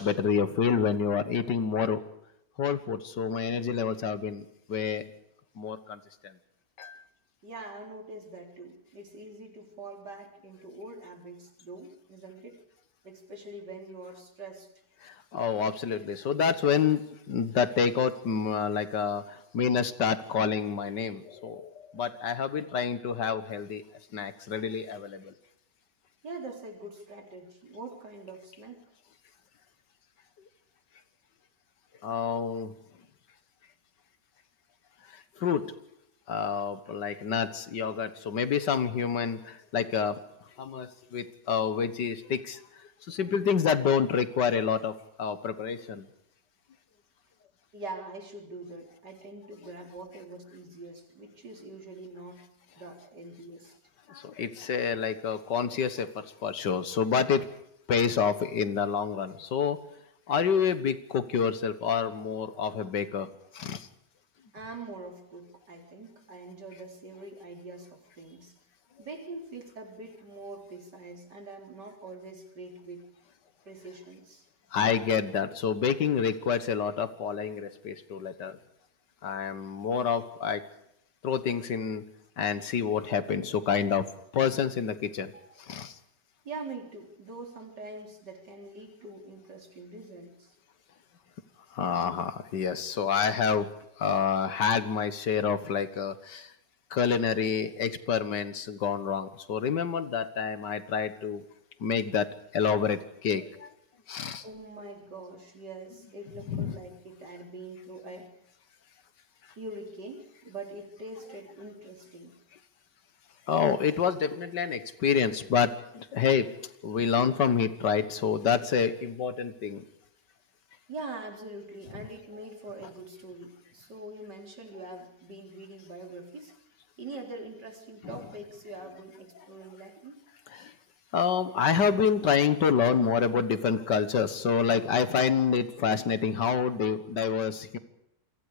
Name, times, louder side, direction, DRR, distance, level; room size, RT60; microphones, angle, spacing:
voice 1, 0.0-2.0 2.6-5.0 5.6-6.3 6.8-7.0 15.0-17.0 17.3-23.8 24.1-25.3 32.0-32.7 35.4-35.7 36.3-40.2 40.6-42.6 43.1-46.1 54.1-57.5 57.9-59.8 60.3-63.9 74.7-78.6 79.2-80.6 81.2-82.0 82.4-84.1 84.3-85.3 85.6-86.0 91.7-93.7 94.0-96.5 96.9-101.4 101.8-102.3 102.5-103.7 104.1-104.4 106.5-106.8 113.5-116.5 116.8-119.8 128.0-128.2 130.5-130.7 131.1-137.8, left 7 dB, 80° left, 12 dB, 2.0 m, -28 dB
voice 2, 7.4-12.6 13.0-14.7 24.5-24.7 26.2-28.8 43.1-43.3 47.7-52.5 52.8-53.7 64.5-68.5 69.0-73.0 73.7-74.4 85.3-85.5 86.4-90.6 104.4-108.3 109.6-112.3 120.9-126.5 127.0-130.2, right 2 dB, 75° right, 3 dB, 4.7 m, -44 dB
28.5 x 23.0 x 5.0 m, 0.79 s
omnidirectional pair, 1.8 m